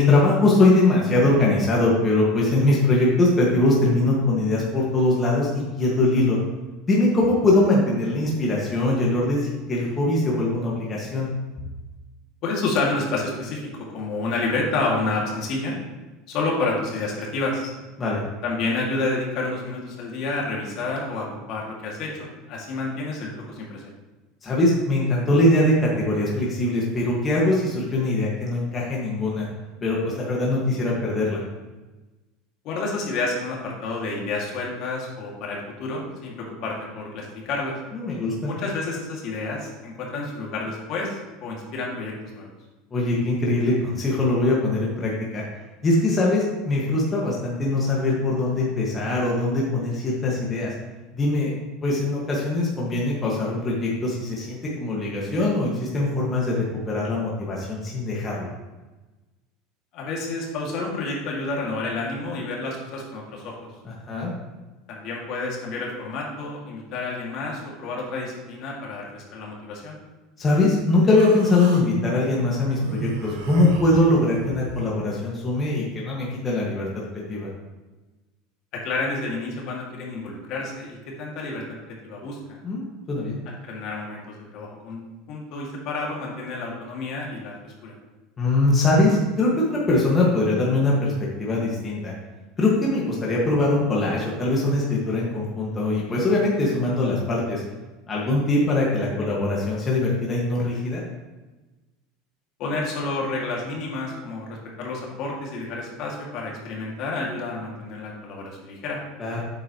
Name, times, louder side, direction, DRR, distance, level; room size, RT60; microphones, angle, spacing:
voice 1, 0.0-6.4 6.9-11.3 18.0-18.2 24.4-29.5 29.8-31.4 37.9-38.5 42.9-45.4 45.8-50.7 51.1-51.5 51.8-58.5 63.8-64.3 70.4-76.9 77.3-77.5 82.6-83.4 88.4-91.1 91.4-92.1 92.6-97.6 98.1-101.0 109.2-109.4, left 2 dB, 25° left, -4 dB, 1.9 m, -22 dB
voice 2, 12.4-13.7 13.9-15.8 16.3-17.7 18.4-23.9 32.6-37.8 38.5-42.5 59.9-63.7 64.9-70.0 78.7-81.6 82.0-82.6 83.5-85.0 85.3-87.9 102.6-109.0, left 3 dB, 55° left, -2 dB, 2.4 m, -29 dB
Human voice, 71.1-71.8 72.8-74.7, right 2 dB, 85° right, 1.7 m, -31 dB
8.7 x 7.3 x 3.1 m, 1.2 s
supercardioid pair, 120°, 0 cm